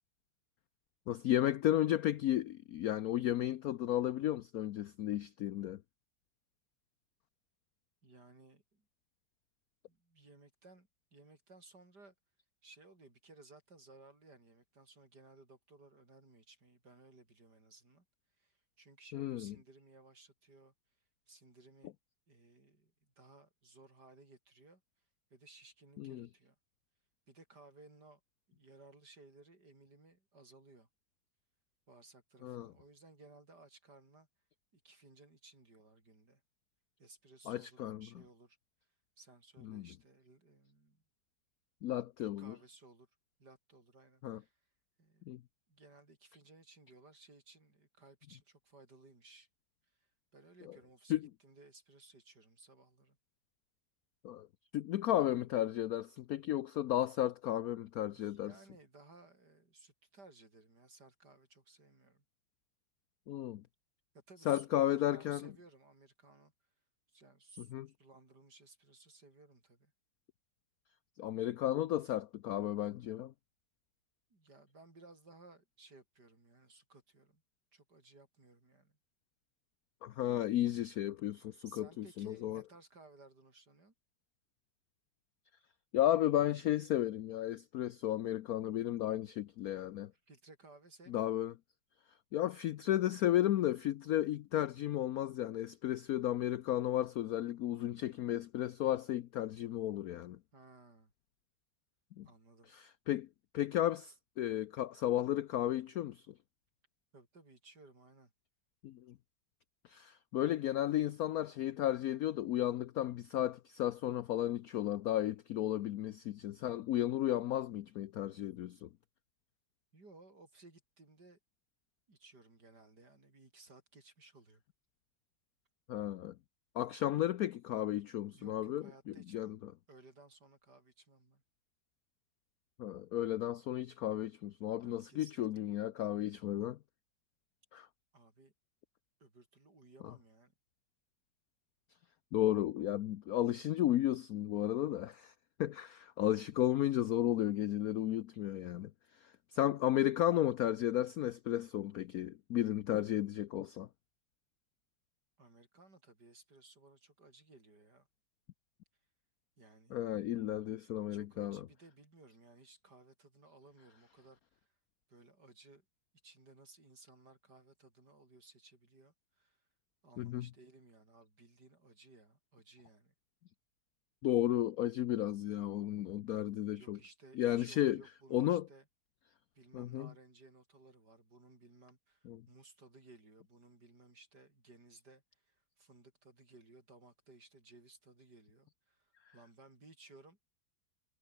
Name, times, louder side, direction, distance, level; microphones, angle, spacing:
voice 1, 1.1-5.8 19.1-19.5 26.0-26.3 32.4-32.7 37.5-38.1 39.6-39.9 41.8-42.6 44.2-44.4 45.3-45.4 51.1-51.2 54.2-54.5 54.7-58.5 63.3-63.6 64.5-65.4 67.7-67.9 71.2-73.3 80.0-82.6 85.9-90.1 91.1-91.5 92.3-100.4 102.2-102.3 102.7-103.3 103.5-106.2 108.8-109.1 109.9-118.9 125.9-126.3 126.8-128.8 129.3-129.7 132.8-136.8 137.7-137.9 142.3-145.3 145.6-148.9 149.2-153.9 159.9-161.7 170.2-170.5 174.2-177.0 177.4-178.0 178.3-178.7 179.7-180.1 182.3-182.4, left 13 dB, 70° left, 0.9 m, -33 dB
voice 2, 8.0-8.9 9.9-12.1 12.6-18.0 18.4-20.7 21.3-22.0 22.3-24.8 25.3-26.5 27.3-28.2 28.5-30.9 31.9-34.3 34.7-36.4 37.0-38.6 39.2-41.0 42.2-43.1 43.4-44.6 45.0-45.4 45.7-49.5 50.0-53.2 58.1-62.2 64.1-66.5 67.1-67.7 68.0-69.9 74.3-77.4 77.7-79.0 81.6-83.9 90.1-91.5 100.5-101.1 102.2-102.7 107.1-108.3 119.9-121.4 122.1-124.6 128.3-129.6 129.9-131.4 134.8-135.4 138.1-138.5 139.2-140.5 155.4-158.1 159.6-160.0 161.1-164.7 165.1-165.8 166.2-169.6 170.0-173.1 176.7-178.9 179.5-190.4, right 3 dB, 55° right, 6.3 m, -60 dB
omnidirectional pair, 2.1 m